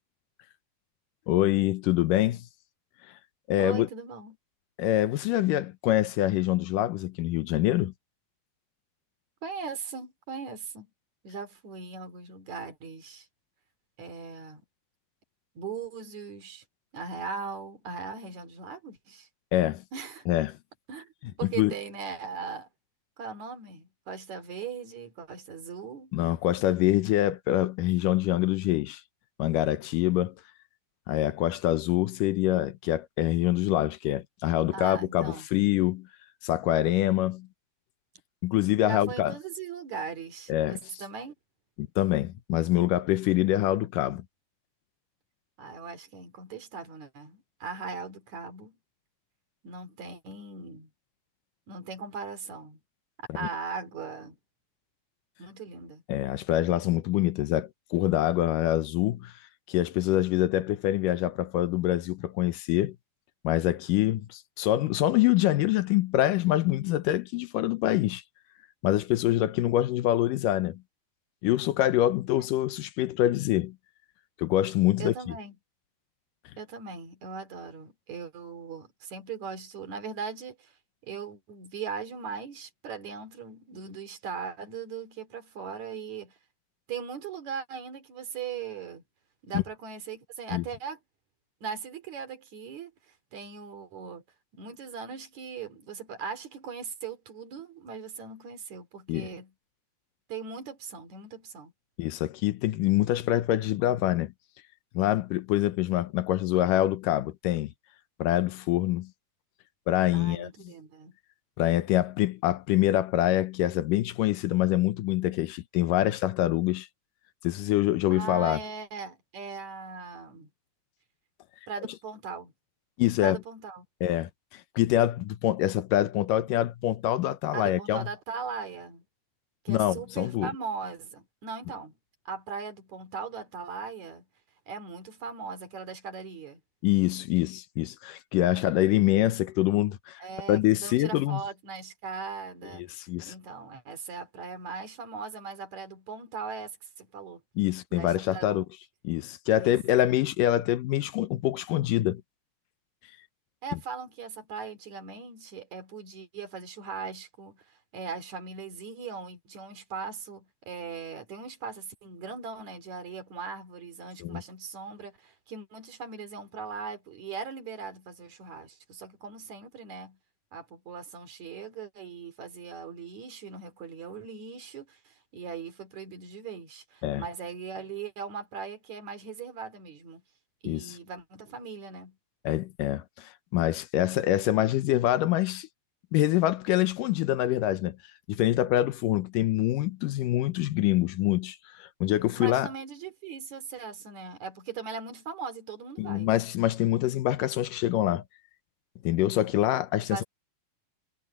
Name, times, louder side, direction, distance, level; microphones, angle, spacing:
voice 1, 1.3-2.5 3.5-3.9 4.8-7.9 19.5-19.8 20.3-20.5 21.6-21.7 26.1-29.0 29.4-30.3 31.1-36.1 36.4-37.5 38.4-39.3 40.5-40.8 41.8-44.2 56.1-59.3 59.7-63.0 63.4-68.2 68.8-70.8 71.4-73.8 74.4-75.1 89.5-89.6 90.5-90.6 99.1-99.3 102.0-104.3 104.9-107.7 108.2-109.1 109.9-110.5 111.6-116.9 117.4-118.6 123.0-123.4 124.0-124.3 124.8-128.1 129.7-130.5 136.8-140.2 140.5-141.4 143.1-143.3 147.6-148.6 149.0-152.2 153.7-153.8 164.2-164.4 177.0-177.2 180.6-180.9 182.5-185.7 186.1-188.0 188.3-192.7 196.0-198.2 199.0-200.2, left 14 dB, 80° left, 2.4 m, -25 dB
voice 2, 3.6-4.4 9.4-10.9 11.2-13.3 14.0-14.6 15.6-16.6 16.9-19.3 19.9-20.3 20.9-21.1 21.4-22.7 23.2-26.1 34.7-35.5 38.9-41.3 45.6-48.8 49.6-50.9 51.7-52.8 53.2-54.4 55.4-56.0 72.4-72.5 75.0-75.6 76.6-80.8 81.0-86.4 86.9-89.0 89.4-91.0 91.6-94.2 94.5-99.5 100.3-101.7 110.1-111.2 118.1-120.5 121.7-122.5 123.2-123.9 127.5-129.0 129.7-131.9 132.3-134.3 134.7-136.6 140.2-142.9 143.3-147.4 147.9-148.7 149.5-150.2 153.6-170.2 170.5-180.2 180.6-182.2 192.4-196.3 200.1-200.2, right 5 dB, 60° right, 3.8 m, -39 dB
omnidirectional pair, 3.9 m